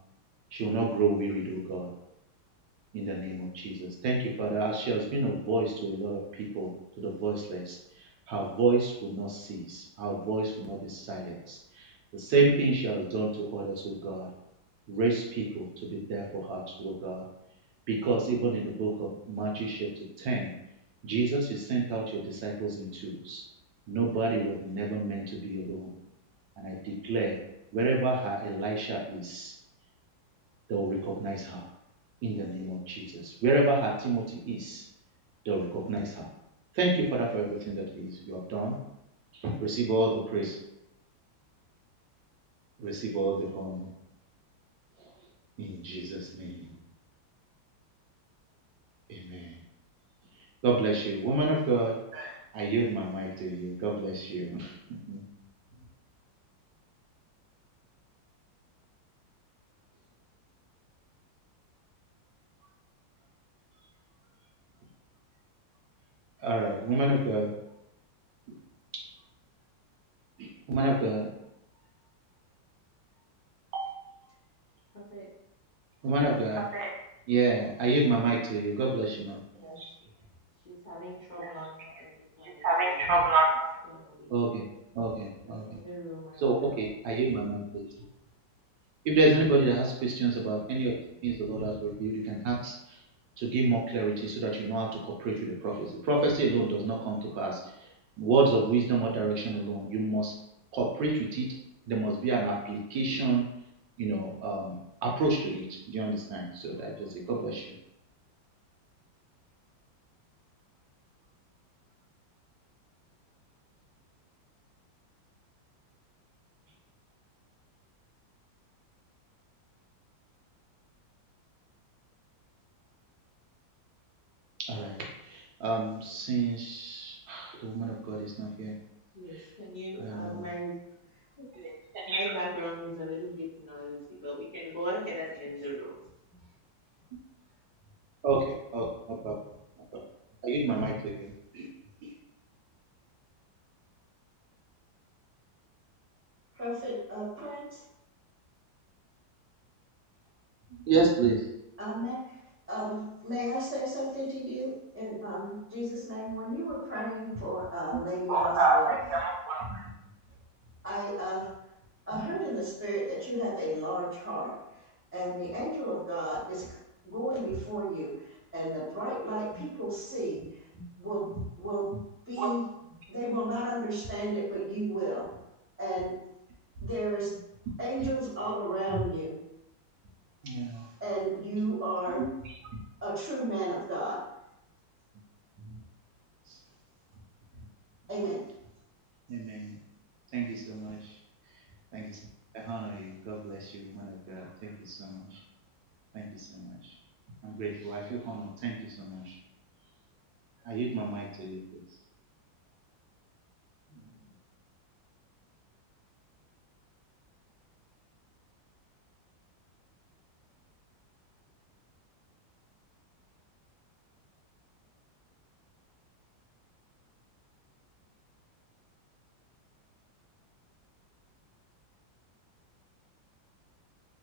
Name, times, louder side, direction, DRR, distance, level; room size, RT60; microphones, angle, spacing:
voice 1, 0.5-1.9 2.9-6.7 7.0-14.3 14.9-17.2 17.9-20.5 21.0-23.4 23.9-25.9 26.6-27.4 27.7-29.5 30.7-31.7 32.2-34.8 35.4-36.3 36.7-38.8 39.3-40.6 42.8-43.9 45.0-45.1 45.6-46.7 49.1-49.6 50.6-55.2 66.4-67.5 68.5-68.6 68.9-69.0 70.4-71.3 73.7-73.9 76.0-76.9 77.3-79.9 81.4-81.5 82.4-83.7 84.3-84.6 84.9-85.8 86.4-87.9 89.0-91.0 91.2-93.0 93.4-97.9 98.2-100.3 100.7-101.4 101.9-103.5 104.0-107.7 124.6-128.7 129.3-129.4 130.0-130.4 131.5-132.2 138.2-139.4 139.9-140.0 140.4-141.7 142.0-142.1 150.9-151.5 158.3-159.9 170.7-170.8 171.3-171.4 172.4-172.5 178.9-179.0 180.4-180.9 182.1-182.5 185.6-185.8 186.5-186.6 189.3-189.8 190.3-191.2 191.9-192.2 192.5-195.4 196.1-196.9 197.4-199.4 200.6-201.6 203.9-204.0, right 3 dB, 75° right, -1 dB, 1.2 m, -30 dB
voice 2, 74.9-75.3 79.6-79.8 80.6-83.0 83.9-84.4 85.4-86.8 129.1-130.8 131.4-131.5 132.1-135.9, equal, 45° left, -12 dB, 0.6 m, -39 dB
voice 3, 146.5-147.8 151.8-152.4 152.7-158.9 160.8-161.5 162.1-164.9 165.1-166.8 167.0-170.4 171.0-171.3 171.6-171.9 172.3-172.6 173.1-175.3 175.8-176.1 176.8-177.3 177.8-179.3 181.0-182.2 183.0-184.2 188.1-188.4, right 1 dB, 10° right, -8 dB, 0.8 m, -33 dB
3.3 x 2.4 x 2.9 m, 0.84 s
omnidirectional pair, 2.1 m